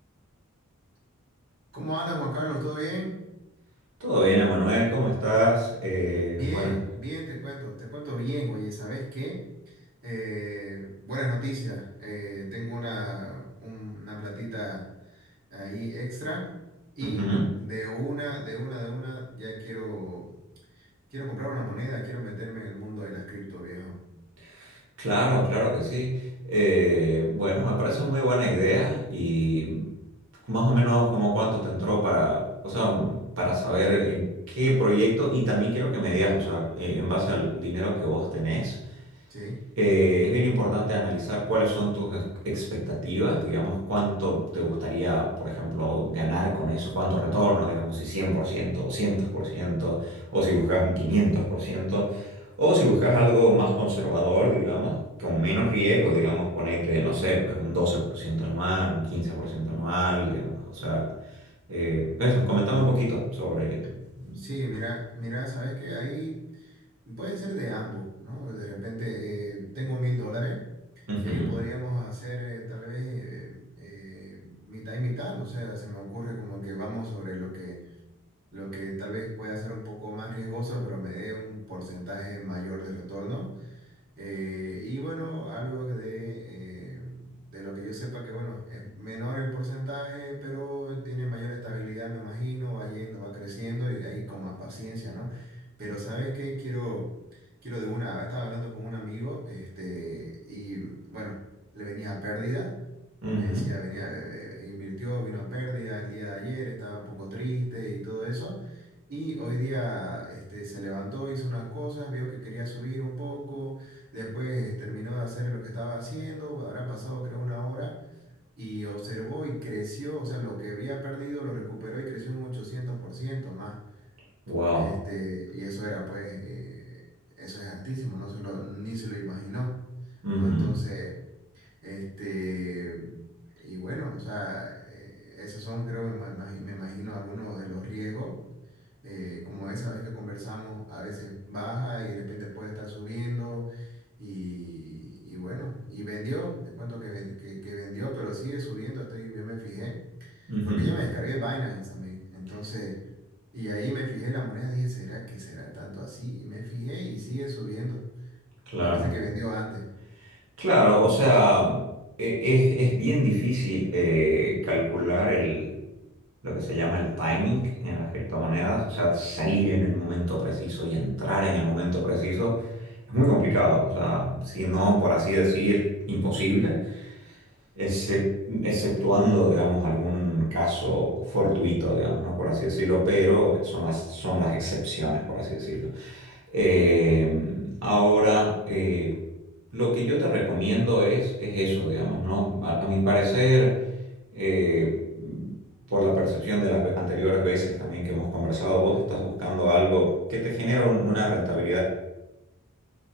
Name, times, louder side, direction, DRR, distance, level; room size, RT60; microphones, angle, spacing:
voice 1, 1.7-3.3 6.3-16.6 17.0-17.3 17.6-20.4 20.7-24.0 39.3-39.7 64.1-70.7 71.0-77.9 78.5-101.4 101.7-102.8 103.3-118.0 118.6-123.8 124.7-127.0 127.4-131.2 131.5-133.2 133.6-138.4 139.0-153.0 153.5-158.4 158.8-159.9, equal, 45° right, -7 dB, 0.9 m, -35 dB
voice 2, 4.0-6.7 17.0-17.5 24.4-29.9 30.5-38.8 39.8-61.1 61.7-64.0 64.3-64.4 71.1-71.5 103.2-103.7 124.5-124.9 130.2-130.8 150.5-150.9 158.7-159.1 160.6-161.8 162.2-165.7 166.4-177.1 177.8-189.2 189.7-193.8 194.3-195.6 195.9-201.8, equal, 80° right, -4 dB, 0.7 m, -25 dB
2.5 x 2.4 x 2.6 m, 0.95 s
head